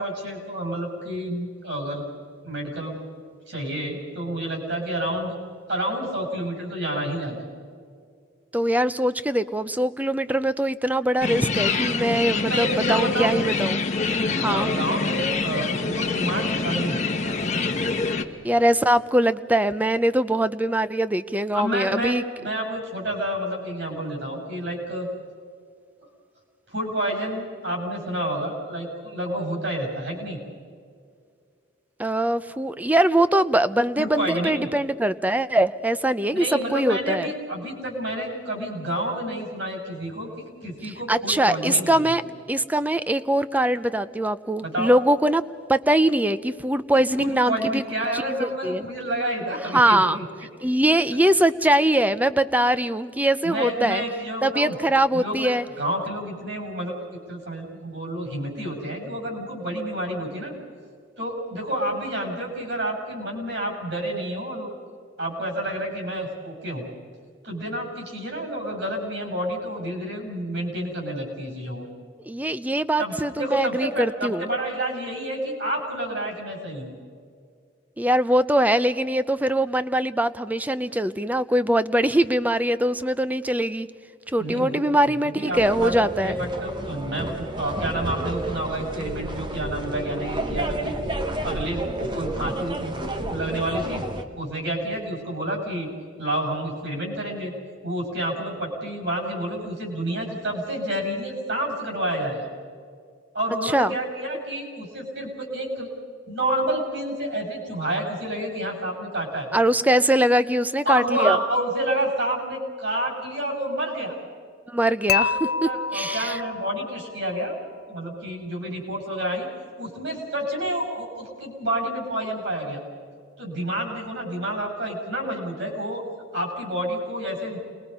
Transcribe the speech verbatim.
मुझे तो मतलब कि अगर मेडिकल चाहिए तो मुझे लगता है कि अराउंड अराउंड सौ किलोमीटर तो जाना ही जाना है। तो यार सोच के देखो, अब सौ किलोमीटर में तो इतना बड़ा रिस्क है कि मैं मतलब बताऊं क्या ही बताऊं। हाँ। अराउंड बीमार काफ़ी है। यार ऐसा आपको लगता है? मैंने तो बहुत बीमारियां देखी हैं अब गांव मैं में मैं अभी। मैं आपको एक छोटा सा मतलब एग्जांपल देता हूँ कि लाइक फूड पॉइजन आपने सुना होगा, लाइक लगभग होता ही रहता है कि नहीं। आ, फूड यार वो तो ब- बंदे फूड बंदे पे पॉइजनिंग। डिपेंड करता है। ऐसा नहीं है कि नहीं सबको ही मतलब मैंने होता अभी है। अभी तक मैंने कभी गांव में नहीं सुना है किसी को कि किसी को फूड अच्छा, पॉइजनिंग इसका हुई है। मैं इसका मैं एक और कारण बताती हूँ आपको। बताओ। लोगों को ना पता ही नहीं है कि फूड पॉइजनिंग फूड नाम की भी पॉइजनिंग क्या कोई है, चीज मतलब मैं होती है। मुझे लगा ही था कभी। हाँ, ये ये सच्चाई है, मैं बता रही हूँ कि ऐसे मैं होता मैं है। एक चीज और तबीयत बताऊं। खराब होती लोग है। गांव के लोग इतने वो मतलब एक तरह समझ वो लोग हिम्मती होते हैं कि वो अगर उनको बड़ी बीमारी भी होती है ना, तो देखो आप भी जानते हो कि अगर आपके मन में आप डरे नहीं हो और आपको ऐसा लग रहा है कि मैं ओके हूँ, तो देन आपकी चीजें ना मतलब अगर गलत भी है बॉडी तो धीरे धीरे मेंटेन करने लगती है चीजों को। ये ये बात तब से तो देखो मैं सबसे एग्री ब- करती सबसे हूँ। बड़ा इलाज यही है कि आपको लग रहा है कि मैं सही हूँ। यार वो तो है, लेकिन ये तो फिर वो मन वाली बात हमेशा नहीं चलती ना। कोई बहुत बड़ी बीमारी है तो उसमें तो नहीं चलेगी। छोटी नहीं मोटी बीमारी में नहीं ठीक है, आपकी हो बात जाता सही है, है। बट मैं अ, क्या नाम है, आपने वो सुना होगा एक्सपेरिमेंट जो क्या नाम वैज्ञानिक ने किया था कि अगली कोई खांसी लगने वाली थी, उसने क्या किया कि उसको बोला कि लाओ हम एक्सपेरिमेंट करेंगे। वो उसके आंखों में पट्टी बांध के बोले कि उसे दुनिया की सबसे जहरीले सांप से कटवाया जाएगा। और उन्होंने अच्छा। क्या किया कि उसे सिर्फ एक नॉर्मल पिन से ऐसे चुभाया कि उसे लगे कि हाँ सांप ने काटा है। और उसका ऐसे लगा कि उसने और काट लिया। हाँ और उसे लगा सांप ने काट लिया और वो मर गया। मर गया। और और क्या नाम है, बॉडी टेस्ट किया गया, मतलब कि जो भी रिपोर्ट्स वगैरह आई उसमें सच में उ, उ, उसकी बॉडी में पॉइजन पाया गया। तो दिमाग देखो ना, दिमाग आपका इतना मजबूत है कि वो आपकी बॉडी को जैसे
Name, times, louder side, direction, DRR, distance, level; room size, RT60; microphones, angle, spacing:
voice 1, 0.0-2.0 2.4-3.0 3.5-5.4 5.7-7.4 12.3-13.4 14.0-17.4 21.5-25.1 26.7-30.4 34.0-34.7 36.3-42.1 44.6-44.9 46.9-50.2 53.4-54.7 55.1-60.5 61.2-64.7 65.2-66.9 67.4-71.9 73.0-76.9 84.4-84.8 85.2-85.9 86.2-90.9 91.4-94.0 94.4-95.9 96.2-97.5 97.8-102.5 103.3-105.9 106.3-109.5 110.8-114.2 115.6-117.5 117.9-119.5 119.8-122.8 123.4-126.0 126.3-127.6, right 1 dB, 65° right, 1 dB, 7.2 m, -29 dB
voice 2, 8.5-13.8 14.4-14.7 18.4-22.2 32.0-37.3 40.8-42.2 42.5-45.4 45.7-47.8 48.1-48.8 49.7-50.2 50.6-54.0 54.4-55.6 72.3-74.5 78.0-83.9 84.3-86.4 103.6-103.9 109.5-111.4 114.7-115.3 115.6-116.4, right 1 dB, 10° right, 14 dB, 0.5 m, -22 dB
sound 1, 11.2-18.2, left 4 dB, 35° left, 1.2 m, -25 dB
sound 2, 85.5-94.2, right 1 dB, 25° right, 1.3 m, -31 dB
Dishes pots and pans / Chink clink, 115.1-117.2, left 6 dB, 55° left, 0.6 m, -27 dB
29.0 x 22.0 x 5.6 m, 2.2 s
head